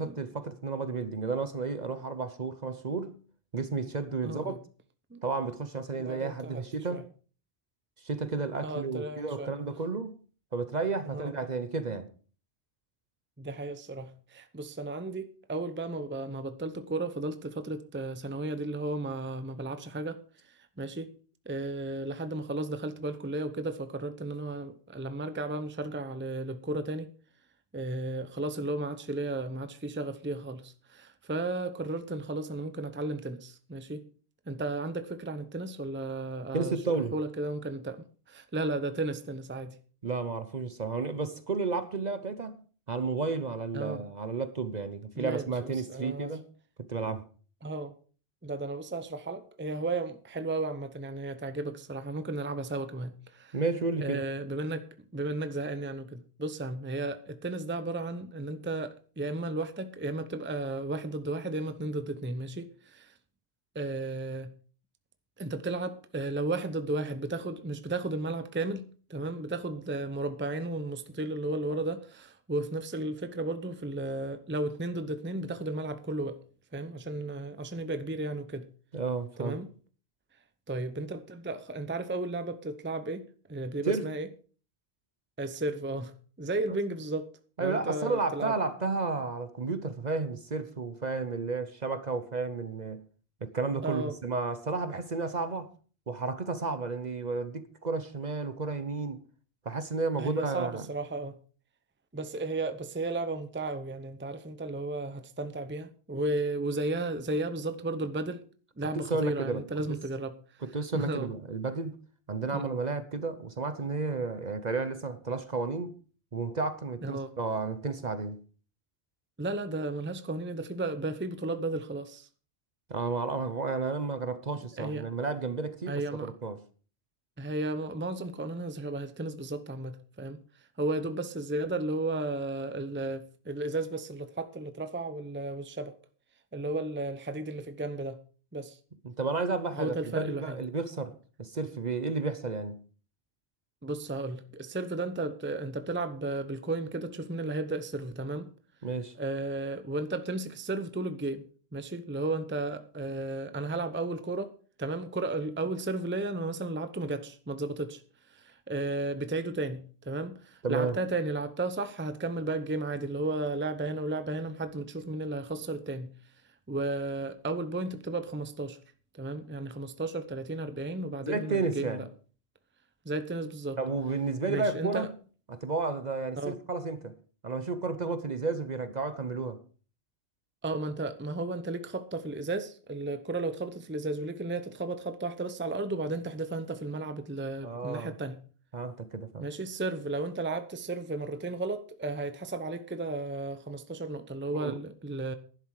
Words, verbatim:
فتره فتره ان انا بادي بيلدينج ده، انا مثلا ايه اروح اربع شهور خمس شهور جسمي يتشد ويتظبط. طبعا بتخش مثلا ايه زي اي حد في بعدين تريح الشتاء، شوية. الشتاء كده اه الاكل تريح وكده والكلام ده شوية. كله، فبتريح فترجع اه تاني كده يعني. دي حقيقة الصراحة. بص أنا عندي أول بقى ما ب- ما بطلت الكورة، فضلت فترة آه، ثانوية دي اللي هو ما ما بلعبش حاجة. ماشي. أه لحد ما خلاص دخلت بقى الكلية وكده، فقررت إن أنا لما أرجع بقى مش هرجع ل- للكورة تاني. أه خلاص اللي هو ما عادش ليا، ما عادش فيه شغف ليا خالص. فقررت إن خلاص أنا ممكن أتعلم تنس. ماشي. أنت عندك فكرة عن التنس ولا تنس الطاوله؟ أشرحهولك كده؟ ممكن أنت. لا لا، ده تنس تنس عادي. لا ما اعرفوش الصراحه، بس كل اللي لعبته اللعبه بتاعتها على الموبايل وعلى ال- اه على اللابتوب يعني. كان في لعبه اسمها ماشي. بص تنس ثري انا كده كنت بلعبها. اه ده ده انا بص هشرحها لك. هي هوايه حلوه قوي عامه يعني، هي تعجبك الصراحه، ممكن نلعبها سوا كمان. ماشي قول لي كده. آه، بما انك بما انك زهقان يعني وكده. بص يا عم، هي التنس ده عباره عن ان انت يا اما لوحدك، يا اما بتبقى واحد ضد واحد، يا اما اتنين ضد اتنين. ماشي. آه، انت بتلعب آه، لو واحد ضد واحد بتاخد، مش بتاخد الملعب كامل، تمام، بتاخد آه، مربعين والمستطيل اللي هو اللي ورا ده. وفي نفس الفكرة برضو في ال- لو اتنين ضد اتنين بتاخد الملعب كله بقى، فاهم؟ عشان آه، عشان يبقى كبير يعني وكده. اه فاهم. تمام. طيب انت بتبدأ خ- انت عارف اول لعبة بتتلعب ايه؟ آه، بيبقى سيرف. اسمها ايه؟ السيرف. اه زي البنج بالظبط ايوه، لو لا انت اصل انا لعبتها بتلعب. لعبتها على الكمبيوتر، ففاهم السيرف وفاهم اللي هي الشبكه وفاهم ان الكلام ده كله. بس اه ما الصراحه بحس ان هي صعبه وحركتها صعبة، لان يوديك كرة شمال وكرة يمين، فحس ان هي موجودة. هي صعبة الصراحة اه. بس هي بس هي لعبة ممتعة أوي يعني. انت عارف انت اللي هو هتستمتع بيها و... وزيها زيها بالظبط برضو البادل كنت لعبة لسه اقول لك خطيرة كده يعني، بقى، انت كنت لازم لسه تجربها. كنت لسه اقول لك كده بقى. البادل عندنا عملوا أمم. ملاعب كده، وسمعت ان هي يعني تقريبا لسه ما طلعش قوانين، وممتعة اكتر من التنس اه من التنس العادية. لا لا، ده ملهاش قوانين، ده في بقى, بقى في بطولات بادل خلاص. اه ما أعرف- يعني انا ما جربتهاش الصراحة، يعني هي الملاعب جنبنا كتير هي بس ما ما جربتهاش. هي م- معظم قوانينها شبه التنس بالظبط عامة، فاهم؟ هو يا دوب بس الزيادة اللي هو ال... الإزاز بس اللي اتحط، اللي اترفع وال... والشبك اللي هو ال- الحديد اللي في الجنب ده بس. طب انا عايز اعرف بقى هو حاجة، ده الفرق البادل بقى اللي الوحيد. بيخسر السيرف بيه ايه اللي بيحصل يعني؟ بص هقولك، السيرف ده انت بت... انت بتلعب بالكوين كده، تشوف مين اللي هيبدأ السيرف. تمام. ماشي. آه وانت بتمسك السيرف طول الجيم. ماشي. اللي هو انت آه انا هلعب اول كرة، تمام، كرة اول سيرف ليا انا مثلا لعبته ما جاتش، ما اتظبطتش. آه بتعيده تاني. تمام. لعبتها تمام. تاني، لعبتها صح، هتكمل بقى الجيم عادي، اللي هو لعبة هنا ولعبة هنا لحد ما تشوف مين اللي هيخسر التاني. واول بوينت بتبقى ب خمستاشر. تمام، يعني خمستاشر تلاتين اربعين زي وبعدين التنس جيم يعني. بقى. زي التنس طب بالظبط. وبالنسبه لي بقى ماشي انت. الكوره هتبقى واقعة ده يعني السيرف اه خلاص امتى؟ انا بشوف الكوره بتخبط في الازاز وبيرجعوها يكملوها. اه ما انت ما هو انت ليك خبطه في الازاز، الكره لو اتخبطت في الازاز، وليك ان هي تتخبط خبطه واحده بس على الارض، وبعدين تحدفها انت في الملعب ال- الناحيه اه التانيه. فهمتك كده، فهمت. ماشي. السيرف لو انت لعبت السيرف مرتين غلط، آه، هيتحسب عليك كده خمستاشر نقطه، اللي هو مم. ال... ال...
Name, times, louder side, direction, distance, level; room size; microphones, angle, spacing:
voice 1, 0.0-3.2 3.5-4.6 5.2-7.0 8.0-10.1 10.5-12.1 36.5-37.1 40.0-42.6 42.9-46.5 46.9-47.2 53.5-54.3 78.9-79.6 83.8-84.1 86.7-86.8 87.6-93.0 93.4-95.7 96.1-99.3 99.7-100.8 108.9-110.0 110.6-112.0 112.3-115.9 116.3-118.4 122.9-126.6 139.0-141.1 141.4-142.8 148.8-149.1 160.6-161.0 171.2-172.0 173.8-175.1 175.5-177.1 177.4-179.6 187.6-188.1 188.7-189.5 194.5-194.8, right 4 dB, 40° right, 1.0 m, -32 dB
voice 2, 4.2-4.6 5.1-5.2 6.0-6.6 6.9-7.0 8.6-9.5 11.1-11.3 13.4-20.2 20.4-21.1 21.5-27.1 27.7-34.0 34.5-36.7 37.1-39.8 43.7-44.0 45.2-46.3 47.6-47.9 48.4-53.6 54.0-54.9 55.1-63.1 63.7-64.5 65.4-76.4 76.7-78.7 79.4-79.7 80.7-84.3 85.4-86.1 86.4-87.3 87.6-88.5 93.8-94.1 100.2-101.4 102.1-108.4 108.8-110.3 110.9-111.3 112.5-112.7 117.0-117.3 119.4-122.3 124.8-125.0 125.9-126.3 127.4-130.4 130.8-135.9 136.5-138.2 138.5-138.8 139.7-140.6 143.8-148.5 149.2-151.4 151.7-154.5 154.8-158.0 158.3-166.1 166.7-168.8 169.1-172.1 173.0-173.8 174.5-175.1 176.4-176.6 180.6-188.4 189.4-195.3, right 2 dB, 10° right, 0.7 m, -34 dB
11.5 x 11.0 x 4.8 m
omnidirectional pair, 1.1 m